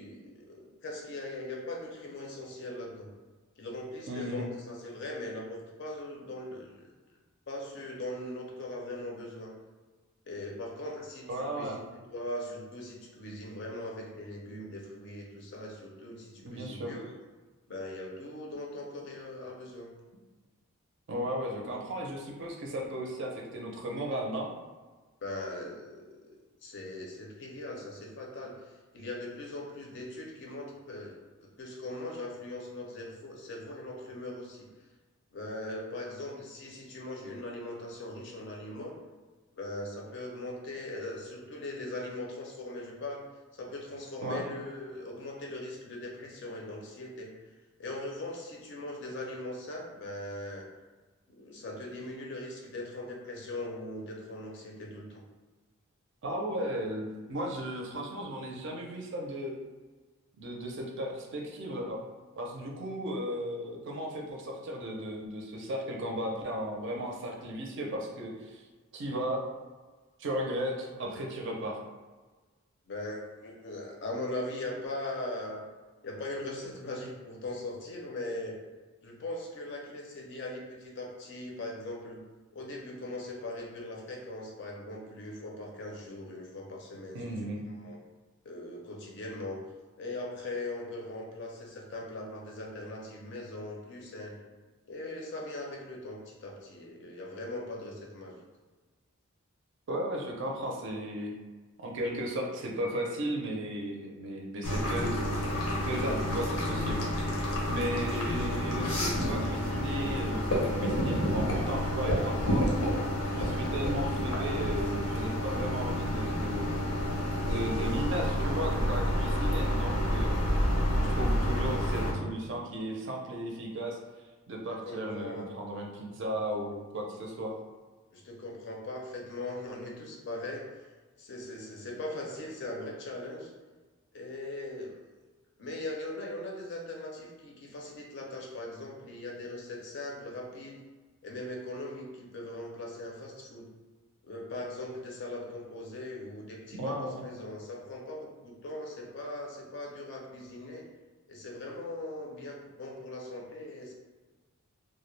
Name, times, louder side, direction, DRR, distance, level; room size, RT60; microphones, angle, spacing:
voice 1, 0.0-3.1 3.6-6.8 7.5-9.5 10.3-11.8 12.1-17.1 17.7-19.9 25.2-26.4 26.6-28.6 28.9-31.1 31.6-34.7 35.3-38.9 39.5-43.2 43.5-47.3 47.8-50.7 51.3-55.2 72.9-73.2 73.4-75.6 76.0-78.6 79.0-82.2 82.5-87.2 87.8-88.0 88.4-89.6 90.0-94.4 94.9-98.3 124.7-125.5 128.1-130.7 131.2-133.5 134.1-134.9 135.6-140.8 141.2-143.7 144.2-150.8 151.3-153.9, left 1 dB, 50° left, -1 dB, 0.5 m, -40 dB
voice 2, 4.1-4.5 11.3-11.8 16.4-16.9 21.1-24.5 44.2-44.4 56.2-59.5 60.4-62.0 62.4-68.6 68.9-69.4 70.2-71.8 87.1-87.6 99.9-101.3 101.8-105.3 105.9-107.0 107.7-112.7 113.3-116.7 117.4-120.4 121.0-124.0 124.5-127.6 146.8-147.2, equal, 55° right, 0 dB, 0.4 m, -35 dB
sound 1, 104.6-122.1, equal, 90° left, 0.7 m, -29 dB
2.2 x 2.1 x 3.1 m, 1.3 s
head